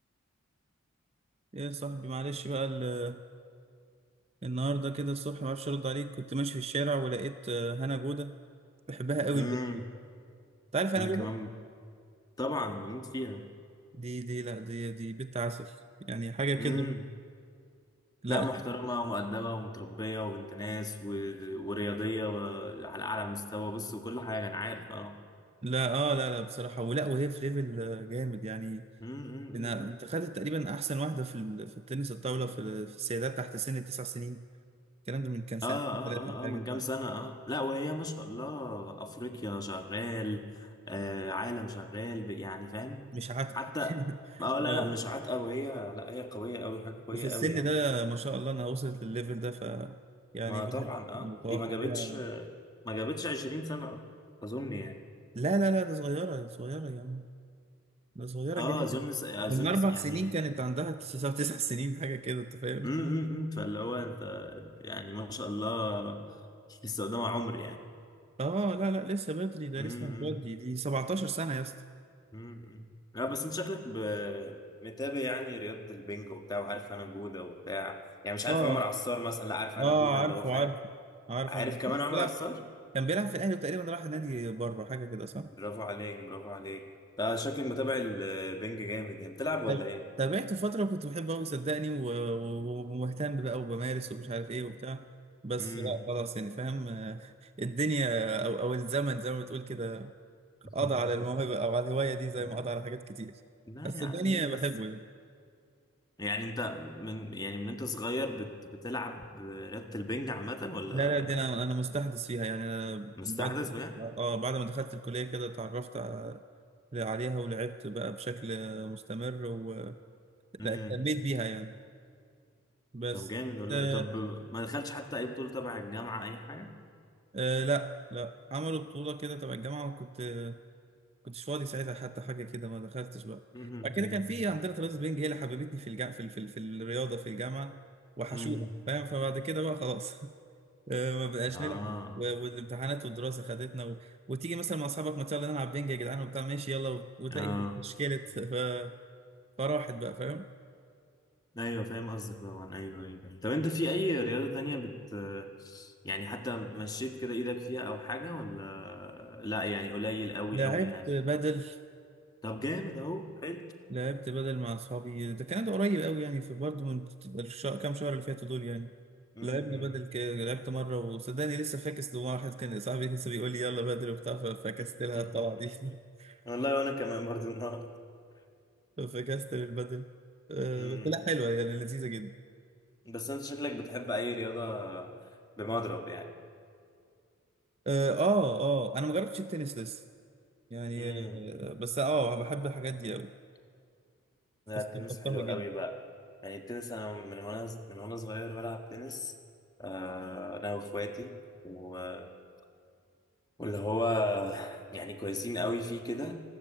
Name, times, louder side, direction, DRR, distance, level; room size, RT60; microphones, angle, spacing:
voice 1, 1.5-3.2 4.4-8.4 8.9-9.8 10.7-11.3 14.0-15.7 16.1-16.9 18.2-18.5 25.6-28.8 29.5-34.4 35.1-36.8 43.1-43.6 43.9-44.2 44.6-44.9 47.1-49.9 50.3-50.9 51.2-52.2 55.3-57.3 58.2-58.9 59.5-62.9 68.4-71.7 78.5-78.8 79.8-80.8 81.3-82.3 82.9-85.5 89.7-89.8 90.2-95.1 95.4-100.1 100.7-103.3 103.8-105.0 110.9-113.6 114.0-116.4 116.9-119.9 120.6-121.8 122.9-123.3 123.7-124.1 127.3-130.6 131.2-137.8 138.2-140.3 140.9-149.0 149.6-150.4 160.5-161.8 163.9-168.9 169.4-176.4 179.0-180.1 180.5-182.3 187.9-190.0 190.7-193.3 195.2-195.6, right 3 dB, 30° right, 10 dB, 0.6 m, -33 dB
voice 2, 9.3-9.8 11.0-11.5 12.4-13.4 16.6-17.0 18.3-25.1 29.0-29.9 35.6-43.0 43.5-44.0 44.4-47.7 50.4-52.5 52.8-54.0 54.4-55.0 58.6-60.3 62.8-66.2 66.7-67.8 69.8-70.4 72.3-78.0 78.2-80.7 81.5-82.6 85.6-86.8 87.2-90.0 95.6-96.0 100.6-100.7 102.4-102.8 103.7-104.6 106.2-111.4 113.2-113.9 120.6-121.0 123.1-126.7 133.5-134.4 138.3-138.7 141.5-142.2 147.3-147.8 151.5-161.1 162.4-163.6 169.3-169.9 175.1-175.3 176.4-177.9 180.8-181.1 183.0-185.2 185.6-186.3 191.0-191.4 194.7-195.9 196.4-199.3 199.8-201.3 201.6-202.3 203.6-206.4, left 1 dB, 20° left, 6 dB, 1.6 m, -36 dB
26.0 x 20.0 x 8.9 m, 2.3 s
head